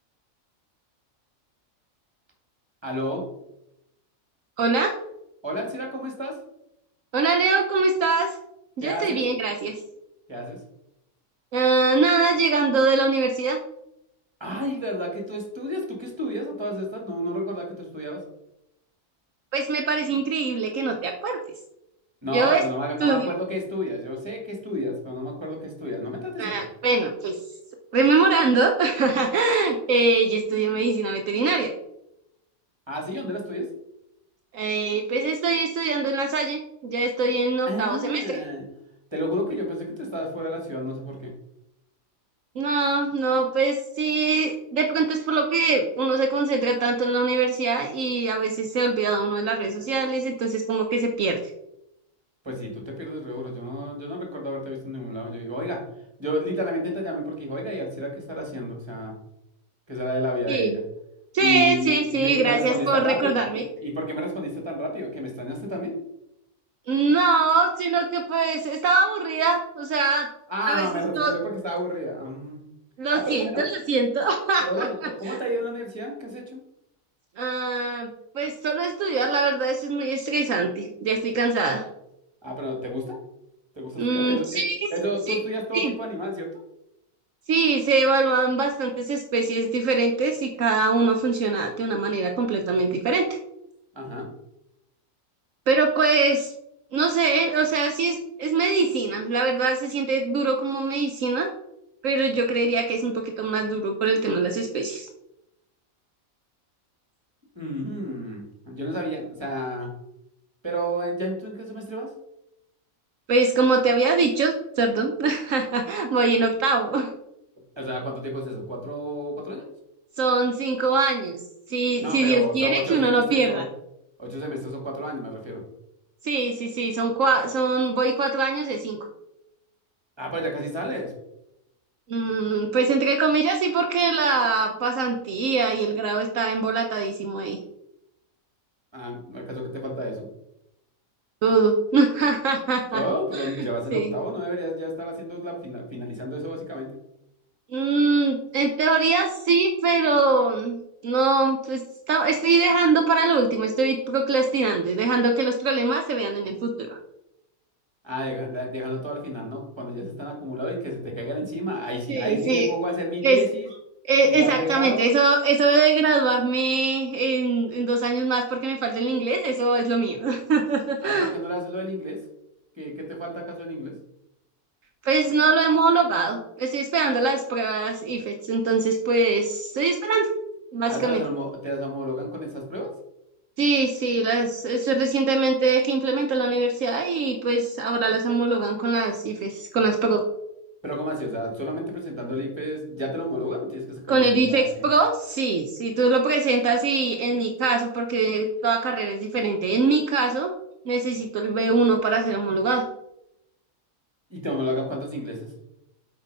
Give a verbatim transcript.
¿Aló? Hola, Hola, Alcira, ¿cómo estás? hola Leo, ¿cómo estás? ¿Qué Yo estoy haces? bien, gracias. ¿Qué haces? Ah, nada, llegando de la universidad. Ay, ¿verdad que tú estudias? ¿Tú qué estudias a todas estas? No, no recordaba que tú estudiabas. Pues me parece increíble que no te acuerdes. Yo No, pero no, me- no me estudio. acuerdo qué estudias. Yo sé que estudias, pero no me acuerdo qué estudias. No me trates Ah, así. bueno, pues rememorando, eh, yo estudio medicina veterinaria. Ah, ¿sí? ¿Dónde la estudias? Eh, pues estoy estudiando en La Salle, ya estoy en octavo semestre. Ah, te lo juro que yo pensé que tú estabas fuera de la ciudad, no sé por qué. No, no, pues sí, de pronto es por lo que uno se concentra tanto en la universidad y a veces se olvida uno de las redes sociales, entonces como que se pierde. Pues sí, tú te pierdes re duro. Yo no, yo no recuerdo haberte visto en ningún lado. Yo dije, oiga, yo literalmente te llamé porque dije, oiga, ¿y Alcira qué estará haciendo? O sea, ¿qué será de la vida de Sí, ella? sí, sí, Y, y me, sí, me gracias respondiste por rápido. recordarme. ¿Y, y por qué me respondiste tan rápido? ¿Que me extrañaste también? No, sino que pues estaba aburrida, o sea, a Ah, me veces lo, respondió porque estaba aburrida. Mm. lo Ah, pero siento, bueno. lo siento. Pero bueno, ¿cómo cómo te ha ido en la universidad? ¿Qué has hecho? Ah, pues solo estudiar, la verdad, eso es muy estresante, ya estoy cansada. Ah, pero ¿te gusta? ¿Te gusta estudiar? Mm, Eso, sí, eh, eso, tú sí, estudias todo tipo sí, de animal, ¿cierto? sí, se evalúan bastantes especies diferentes y cada uno funciona de una manera completamente diferente. Ajá. Pero pues, no sé, o sea, sí es, es medicina. La verdad se siente duro como medicina, pero yo creería que es un poquito más duro por el tema de las especies. Mm, yo no sabía, o sea, pero ¿ya en, tú en qué semestre vas? Pues como te había dicho, ¿cierto? Voy en octavo. O sea, ¿cuánto tiempo es eso? ¿Cuatro, cuatro años? Son cinco años. Si, No, si Dios pero son quiere que ocho uno no semestres pierda. o ocho semestres o cuatro años, me refiero. Sí, sí, sí, son, cua- son, voy cuatro años de cinco. Ah, pues ya casi sales. Mm, pues entre comillas sí, porque la pasantía y el grado está embolatadísimo ahí. Ah, ¿acaso que te falta eso? Todo. Todo, pero ya vas en Sí. octavo, ¿no deberías ya estar haciendo la fina- finalizando eso básicamente? Mm, en teoría sí, pero no, pues está- estoy dejando para lo último, estoy procrastinando y dejando que los problemas se vean en el futuro. Ah, deja- de- dejando todo al final, ¿no? Cuando ya se están acumulados y que se te caigan encima, ahí sí, ahí Sí, sí me sí, pongo a hacer mi es tesis e- y ya de exactamente, grado. eso, eso de graduarme en, en dos años más porque me falta el inglés, eso es lo mío. Ah, ¿y por qué no le haces lo del inglés? ¿Qué, qué te falta acaso en inglés? Pues no lo he homologado, estoy esperando las pruebas I F E T S, entonces pues estoy esperando, Ah, ¿te las, básicamente. homo- te las homologan con esas pruebas? Sí, sí, las, eso recientemente que implementó la universidad y pues ahora las homologan con las I F E S, con las Pro. Pero ¿cómo así? O sea, solamente presentando el I F E S, ¿ya te lo homologan o tienes que sacar Con un el I F E X puntaje? Pro, sí, si tú lo presentas y en mi caso, porque toda carrera es diferente, en mi caso necesito el B uno para ser homologado. ¿Y te homologan cuántos ingleses?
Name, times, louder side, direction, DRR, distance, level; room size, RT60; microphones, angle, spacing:
voice 1, 2.8-3.2 5.4-6.4 8.8-9.2 10.3-10.6 14.4-18.2 22.2-26.7 32.9-33.7 37.7-38.6 39.1-41.3 52.4-55.8 56.2-59.2 59.9-60.8 61.4-66.0 70.5-72.7 73.1-73.6 74.6-76.6 82.4-83.2 83.8-86.6 93.9-94.3 107.6-109.9 110.6-112.1 117.8-119.7 122.0-123.6 124.2-125.6 130.2-131.1 138.9-140.3 142.9-146.9 158.0-163.7 164.2-165.1 171.0-172.2 172.8-173.9 180.9-182.9 190.8-194.8 204.3-205.5, equal, 20° right, 1 dB, 2.1 m, -31 dB
voice 2, 4.6-4.9 7.1-8.3 8.8-9.8 11.5-13.6 19.5-21.4 22.3-22.6 23.0-23.3 26.4-27.4 27.9-31.7 34.5-38.4 42.6-51.4 60.5-60.8 61.3-63.6 66.9-70.3 70.7-70.9 71.2-71.3 73.0-74.9 75.3-75.4 77.4-81.8 84.0-84.9 85.3-85.4 85.7-85.9 87.5-93.3 95.7-96.5 96.9-101.5 102.0-105.1 113.3-117.1 120.2-121.4 121.7-123.6 126.2-129.1 132.1-137.6 141.4-143.0 143.3-144.1 147.7-150.8 151.0-151.8 152.1-157.0 162.1-162.7 163.2-163.4 164.1-171.3 175.0-180.3 180.7-181.2 183.6-190.2 194.1-200.5 200.9-202.8, right 4 dB, 70° right, 5 dB, 1.1 m, -23 dB
8.1 x 4.5 x 5.4 m, 0.83 s
omnidirectional pair, 1.4 m